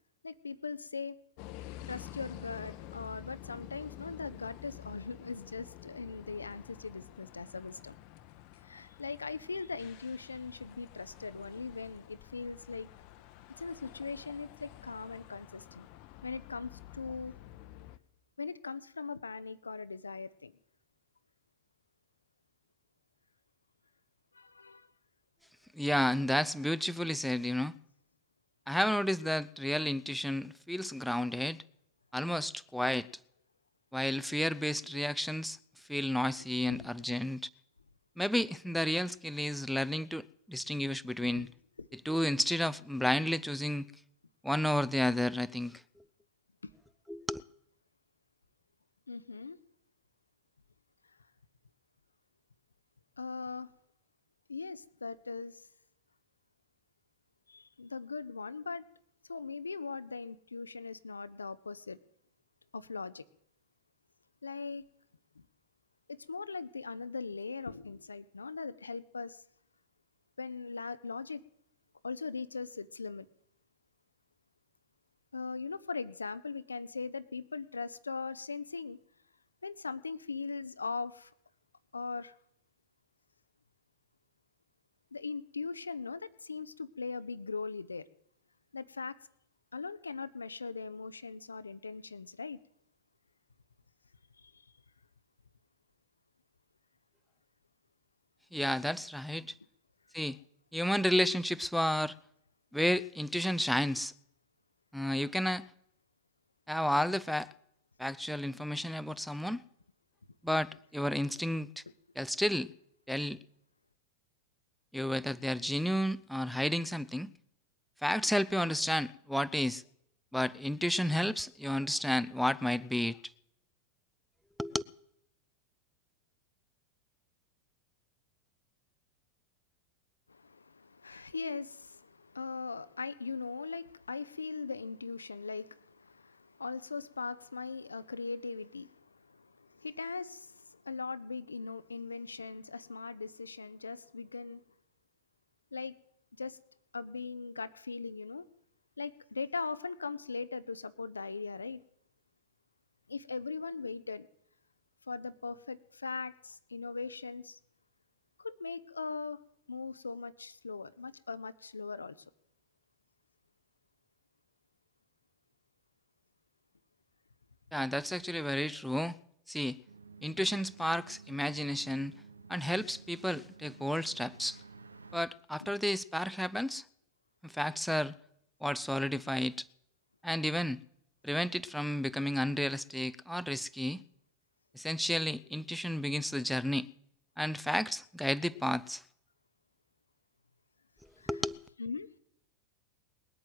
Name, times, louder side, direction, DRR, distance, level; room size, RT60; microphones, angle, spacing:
voice 1, 0.2-1.2 1.9-7.9 8.6-12.9 13.6-15.9 16.2-17.3 18.4-20.5 24.3-24.9 36.7-36.9 41.2-41.5 41.8-41.9 49.1-49.6 53.2-53.7 54.5-55.7 57.5-58.8 59.3-62.0 62.7-63.2 64.4-64.8 66.1-69.4 70.4-71.4 72.0-73.3 75.3-79.0 79.6-81.3 81.9-82.3 85.1-88.1 88.7-89.2 89.7-92.6 94.4-94.5 130.3-144.6 145.7-146.0 146.4-146.6 146.9-148.5 149.0-151.8 153.1-154.3 155.1-157.6 158.4-159.4 159.7-162.2 191.2-191.3 191.8-192.1, left 4 dB, 75° left, 16 dB, 0.6 m, -40 dB
sound 1, 1.4-18.0, left 14 dB, 45° left, 0.8 m, -50 dB
voice 2, 25.7-27.7 28.7-31.6 32.1-33.1 33.9-35.6 35.9-37.5 38.2-41.5 41.9-43.9 44.4-45.8 47.1-47.4 98.5-99.5 100.1-100.4 100.7-102.2 102.7-104.1 104.9-105.7 106.7-107.5 108.0-109.6 110.4-111.8 112.2-112.7 113.1-113.4 114.9-117.3 118.0-119.8 120.3-123.2 124.6-124.8 167.7-169.1 169.5-169.8 170.2-172.1 172.5-174.6 175.1-176.8 177.4-178.2 178.6-179.7 180.2-180.8 181.2-184.0 184.7-186.9 187.4-189.0 191.3-191.6, left 1 dB, ahead, 13 dB, 0.5 m, -32 dB
sound 2, 169.9-175.2, right 4 dB, 75° right, 0.7 m, -52 dB
20.0 x 8.6 x 7.9 m, 0.75 s
figure-of-eight pair, 90°, 0 cm